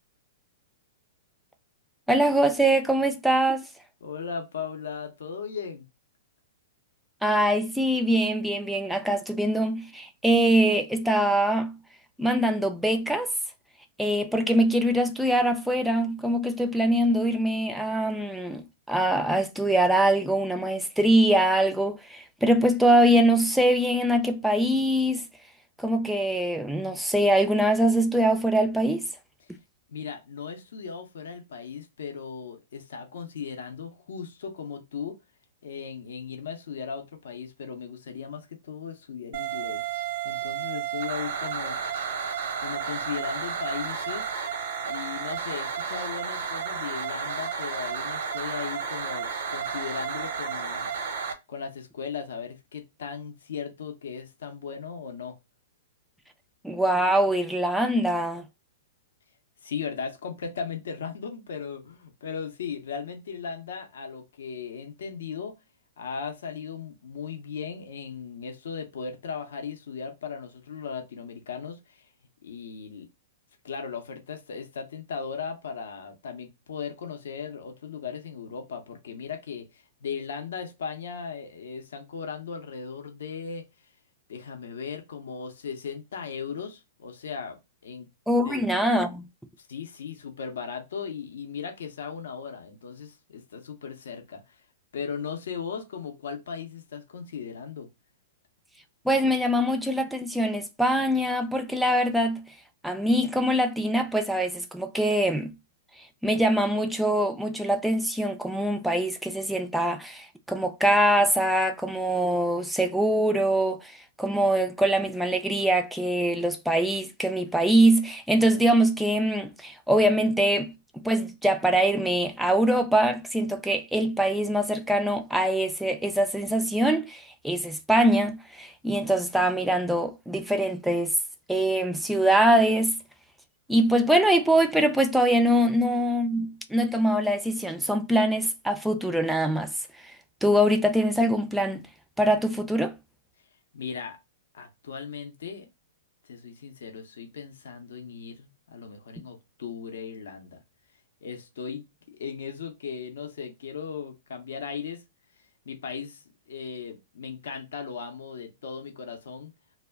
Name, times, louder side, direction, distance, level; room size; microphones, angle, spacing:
voice 1, 2.1-3.6 7.2-11.7 12.2-13.3 14.0-25.2 25.8-29.0 56.6-58.4 88.3-89.2 99.1-102.4 102.8-105.5 106.2-113.9 114.2-131.1 131.5-133.0 133.7-139.7 140.4-141.8 142.2-142.9, right 1 dB, ahead, 0.4 m, -23 dB
voice 2, 4.0-5.9 29.4-29.6 29.9-35.2 35.6-39.9 40.2-41.8 42.6-44.3 44.8-50.9 51.5-55.4 59.6-65.5 66.0-72.1 72.4-73.1 73.6-83.7 84.3-88.1 88.5-88.6 89.6-94.6 94.9-97.9 143.7-144.2 144.5-145.7 146.2-150.6 151.2-155.0 155.7-159.5, left 6 dB, 80° left, 0.6 m, -37 dB
sound 1, 39.3-51.3, right 7 dB, 70° right, 0.6 m, -32 dB
2.2 x 2.0 x 3.4 m
hypercardioid pair, 140°, 0 cm